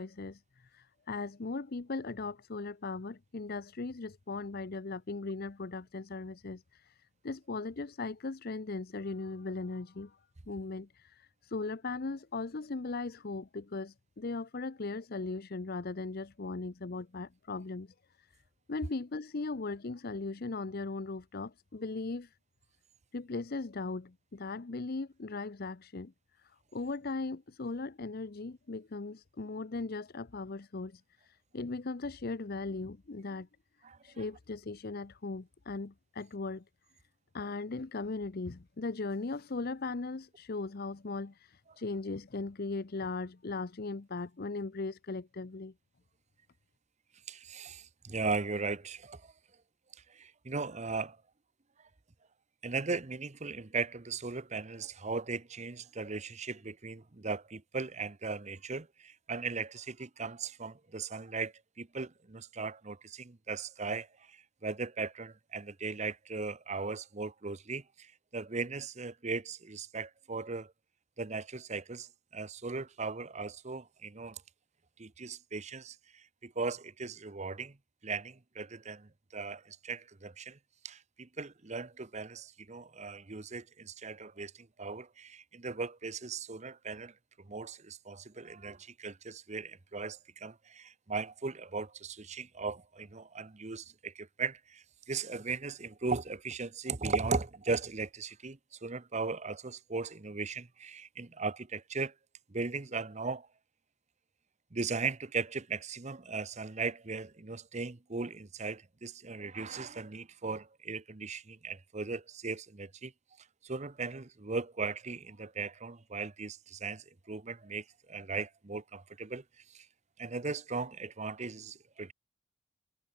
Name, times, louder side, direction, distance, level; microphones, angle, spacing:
voice 1, 0.0-10.2 10.5-18.3 18.7-22.3 23.1-26.1 26.7-33.5 34.0-36.6 37.3-45.7, left 3 dB, 45° left, 0.7 m, -38 dB
voice 2, 33.8-34.2 47.3-49.3 50.1-51.2 52.6-70.7 71.2-74.4 75.0-77.8 78.0-80.6 80.8-102.1 102.5-103.5 104.7-113.1 113.6-119.9 120.2-122.1, right 4 dB, 35° right, 0.8 m, -38 dB
head